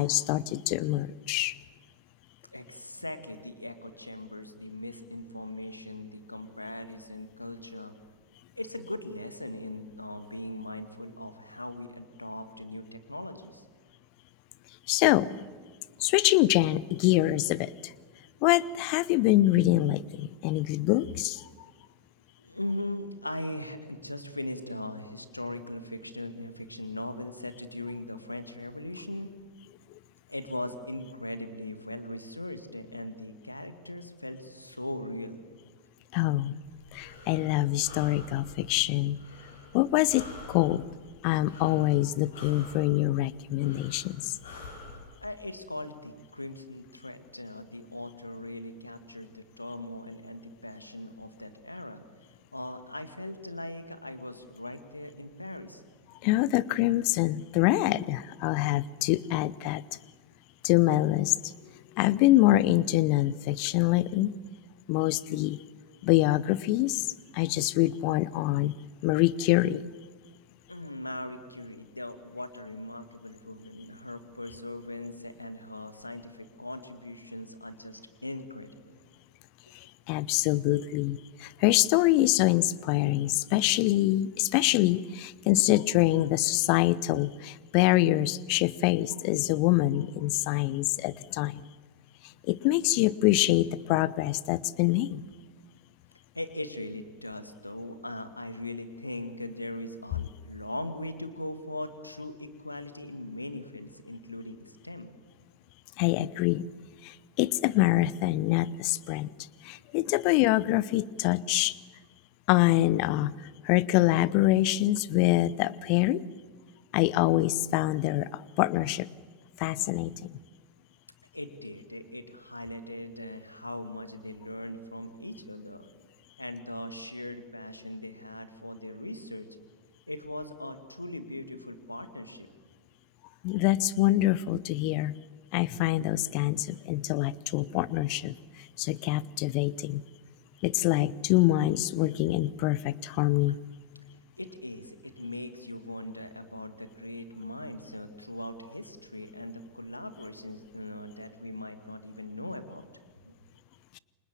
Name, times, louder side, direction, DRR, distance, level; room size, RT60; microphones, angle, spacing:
voice 1, 0.0-1.5 14.9-15.3 16.0-17.9 18.4-21.4 36.1-36.6 36.9-39.2 39.7-40.8 41.2-44.3 56.2-59.8 60.6-61.5 62.0-64.3 64.9-65.6 66.0-67.1 67.3-68.8 69.0-69.8 80.1-91.6 92.5-95.2 106.0-106.7 107.0-109.3 109.6-111.7 112.5-113.3 113.6-116.2 116.9-119.1 119.6-120.1 133.4-135.2 135.5-138.4 138.8-140.0 140.6-143.6, left 16 dB, 45° left, 21 dB, 0.8 m, -25 dB
voice 2, 2.5-7.9 8.6-13.7 22.4-29.3 30.3-35.4 45.2-52.0 52.5-55.8 70.7-78.9 96.3-105.1 121.3-125.9 126.4-129.5 130.1-132.5 144.4-152.8 153.2-153.3, left 1 dB, 85° left, 10 dB, 2.1 m, -39 dB
Breathing, 36.6-45.0, left 3 dB, 60° left, 7.2 m, -48 dB
28.5 x 25.5 x 7.6 m, 1.5 s
figure-of-eight pair, 90°, 0 cm